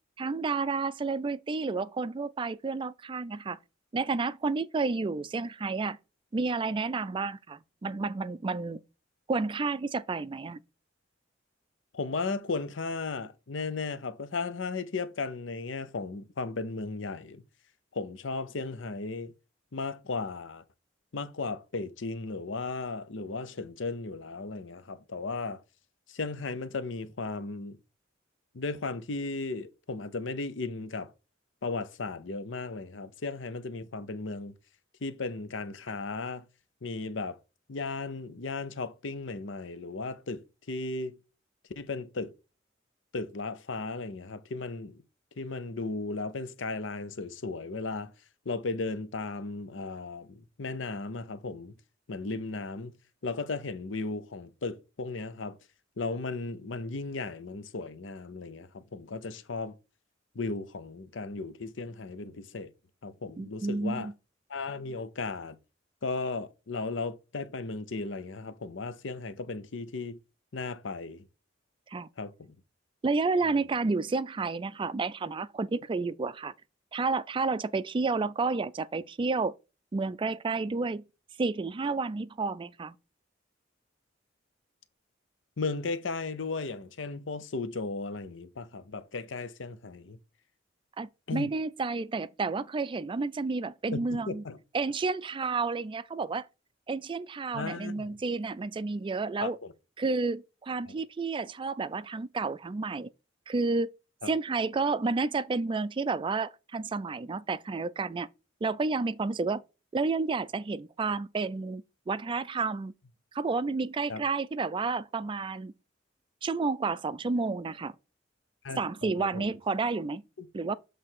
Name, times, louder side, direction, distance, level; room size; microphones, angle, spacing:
voice 1, 0.2-3.6 3.9-6.0 6.3-8.8 9.3-10.6 63.4-64.1 71.9-72.1 73.0-76.5 76.9-79.5 79.9-81.0 81.4-83.0 91.0-94.4 94.7-96.5 96.9-99.6 100.0-103.1 103.5-103.9 104.3-108.3 108.6-109.6 109.9-112.9 113.3-115.7 116.4-117.9 118.8-120.2 120.5-120.7, right 4 dB, 25° right, 0.3 m, -30 dB
voice 2, 11.9-17.4 17.9-19.3 19.7-20.6 21.1-25.6 26.1-27.8 28.5-31.1 31.6-34.5 35.0-36.4 36.8-37.4 37.7-41.2 41.8-42.3 43.1-45.0 45.4-48.1 48.5-51.8 52.1-52.9 53.2-55.6 56.0-59.8 60.3-62.7 63.0-64.1 64.5-65.6 66.0-70.2 70.5-71.2 72.2-72.5 85.6-90.2 91.3-91.5 94.1-94.6 97.5-98.1 99.4-99.7 100.9-101.0 104.2-104.3 114.1-114.2 118.6-119.5 120.4-120.5, left 3 dB, 80° left, 0.7 m, -35 dB
7.7 x 3.4 x 4.4 m
head